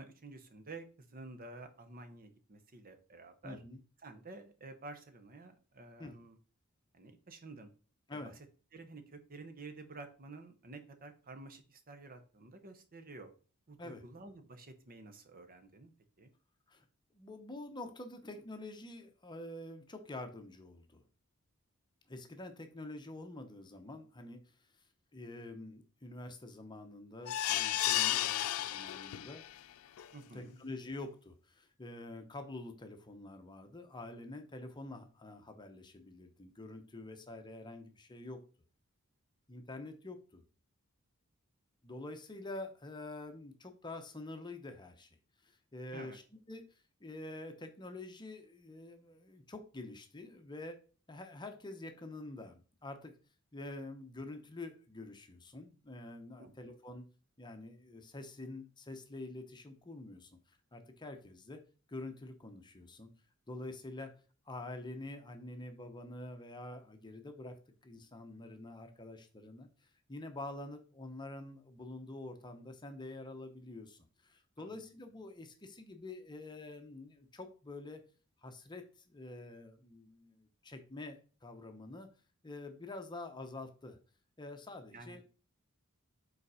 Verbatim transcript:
Üçüncüsünde kızının da Almanya'ya gitmesiyle Hı beraber hı. sen de, eee, Barcelona'ya, Hıh. emm, hani, taşındın. Bu Evet. bahsettiklerin, hani, köklerini geride bırakmanın ne kadar karmaşık hisler yarattığını da gösteriyor. Bu Evet. duygularla baş etmeyi nasıl öğrendin peki? Bu bu noktada teknoloji, eee, çok yardımcı oldu. Eskiden teknoloji olmadığı zaman, hani, emm, üniversite zamanında, zamanında Hı hı. teknoloji yoktu. Eee, kablolu telefonlar vardı. Ailene telefonla, aaa, haberleşebilirdin. Görüntü vs. herhangi bir şey yoktu. İnternet yoktu. Dolayısıyla, emm, çok daha sınırlıydı her şey. Eee, Evet. şimdi, eee, teknoloji, eee, çok gelişti ve he herkes yakınında. Artık, eee, görüntülü görüşüyorsun. Eee, Hı na hı. telefon, yani, eee, sesin sesle iletişim kurmuyorsun. Artık herkesle görüntülü konuşuyorsun. Dolayısıyla aileni, anneni, babanı veya geride bıraktık insanlarını, arkadaşlarını yine bağlanıp onların bulunduğu ortamda sen de yer alabiliyorsun. Anladım. Dolayısıyla bu eskisi gibi, emm, çok böyle hasret, eee, çekme kavramını, eee, biraz daha azalttı. Eee, Yani sadece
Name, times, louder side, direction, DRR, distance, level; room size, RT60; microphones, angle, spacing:
voice 1, 0.0-3.6 4.0-6.4 6.9-7.7 8.2-8.3 8.7-13.3 13.7-15.9 16.2-16.3 30.1-30.6 45.9-46.2 56.4-56.8 74.6-74.7 84.9-85.2, right 3 dB, 45° right, 8 dB, 0.9 m, -51 dB
voice 2, 3.4-3.8 6.0-6.1 8.1-8.3 13.8-14.0 16.7-16.9 17.1-21.0 22.1-24.4 25.1-29.4 30.3-38.4 39.5-40.4 41.8-45.1 45.4-46.2 46.5-50.8 51.1-53.1 53.5-57.1 57.4-61.6 61.9-63.1 63.5-64.1 64.5-67.6 67.8-78.0 78.4-82.1 82.4-84.0 84.4-85.2, left 2 dB, 20° left, 6 dB, 0.8 m, -47 dB
sound 1, 27.3-29.5 30.0-30.1 30.4-30.5, left 13 dB, 70° left, 0.4 m, -33 dB
5.3 x 4.1 x 4.8 m, 0.37 s
head